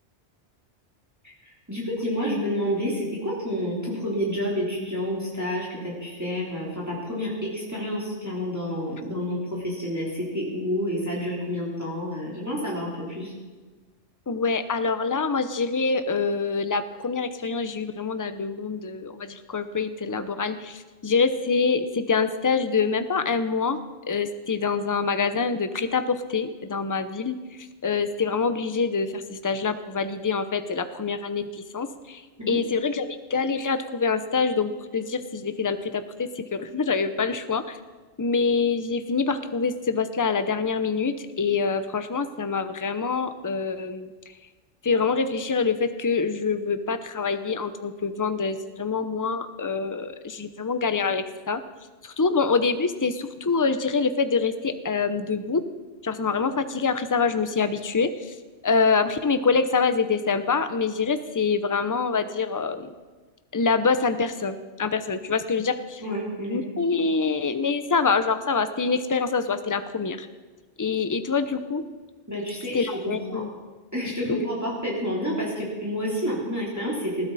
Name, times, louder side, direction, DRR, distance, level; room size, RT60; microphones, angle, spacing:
voice 1, 1.7-13.3 32.4-32.6 66.0-66.6 72.3-73.4 73.9-77.3, equal, 15° right, -5 dB, 3.6 m, -29 dB
voice 2, 14.3-23.8 24.1-27.4 27.8-37.8 38.2-44.1 44.8-51.6 52.0-55.6 56.0-58.3 58.6-62.9 63.5-66.0 66.5-70.3 70.8-71.8 72.7-73.5 74.3-74.5, left 5 dB, 20° left, 10 dB, 0.6 m, -25 dB
20.0 x 15.0 x 4.2 m, 1.3 s
omnidirectional pair, 1.2 m